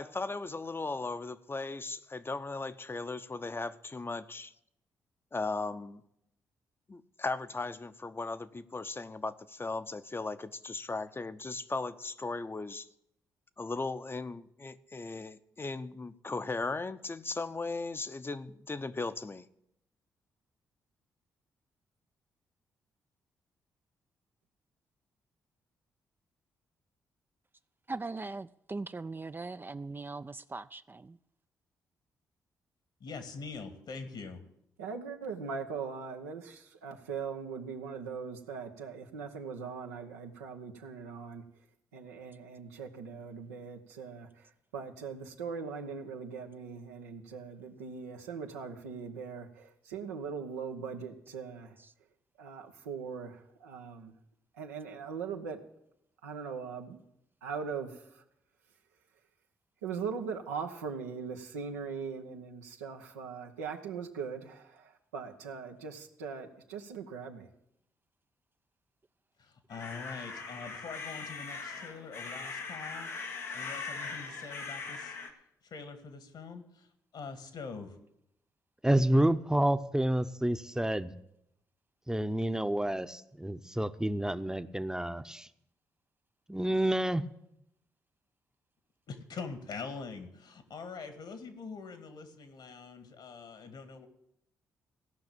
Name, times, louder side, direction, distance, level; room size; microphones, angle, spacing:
voice 1, 0.0-4.5 5.3-6.0 6.9-12.9 13.6-19.5, left 3 dB, 30° left, 0.8 m, -37 dB
voice 2, 27.9-31.2, right 3 dB, 25° right, 0.5 m, -40 dB
voice 3, 33.0-34.4 69.4-73.1 73.5-75.2 75.6-76.9 77.1-78.0 89.1-94.1, left 4 dB, 60° left, 1.9 m, -44 dB
voice 4, 34.8-41.4 41.9-51.7 52.4-54.1 54.5-55.6 56.2-57.0 57.4-58.2 59.8-67.5, right 6 dB, 90° right, 1.0 m, -40 dB
sound 1, 69.7-75.3, left 4 dB, 90° left, 1.4 m, -41 dB
voice 5, 78.8-81.1 82.1-85.5 86.5-87.2, right 1 dB, 5° right, 0.9 m, -29 dB
16.0 x 5.9 x 8.8 m
hypercardioid pair, 40°, 8 cm